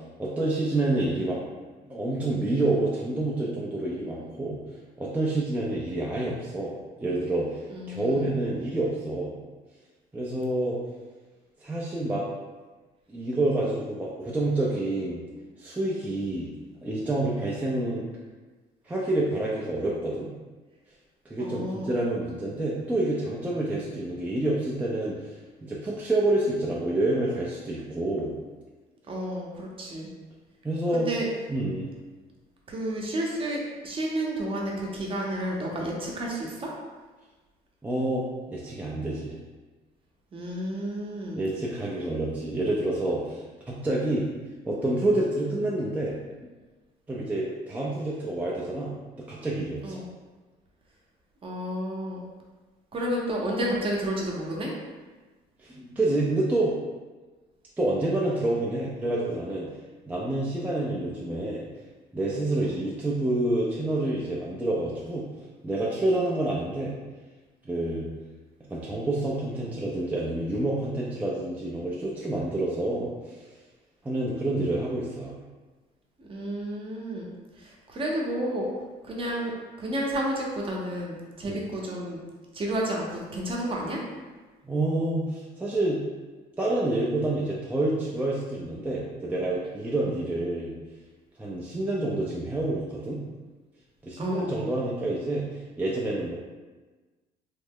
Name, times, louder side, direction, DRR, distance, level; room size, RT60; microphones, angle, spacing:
voice 1, 0.2-1.4 1.8-4.6 5.0-6.7 7.0-9.4 10.1-10.8 11.6-12.3 13.1-15.2 15.6-16.5 16.8-18.0 18.9-20.3 21.3-28.3 30.6-31.1 31.5-31.9 37.8-39.4 41.3-44.3 44.6-46.2 47.1-48.9 49.3-50.0 55.6-56.8 57.8-59.7 60.1-61.6 62.1-65.3 65.6-66.9 67.6-68.1 68.7-73.4 74.0-75.3 81.4-81.6 84.6-86.0 86.6-90.7 91.4-93.2 94.0-96.4, right 2 dB, 10° right, -5 dB, 0.4 m, -28 dB
voice 2, 7.7-8.3 21.4-21.9 29.1-30.1 30.9-31.3 32.7-36.7 40.3-41.5 49.8-50.1 51.4-52.2 52.9-54.7 62.8-62.9 76.2-77.3 77.6-78.7 79.0-79.5 79.8-82.2 82.5-84.0 94.2-94.7, right 1 dB, 30° right, -2 dB, 0.7 m, -31 dB
3.2 x 2.0 x 3.6 m, 1.3 s
cardioid pair, 110°, 17 cm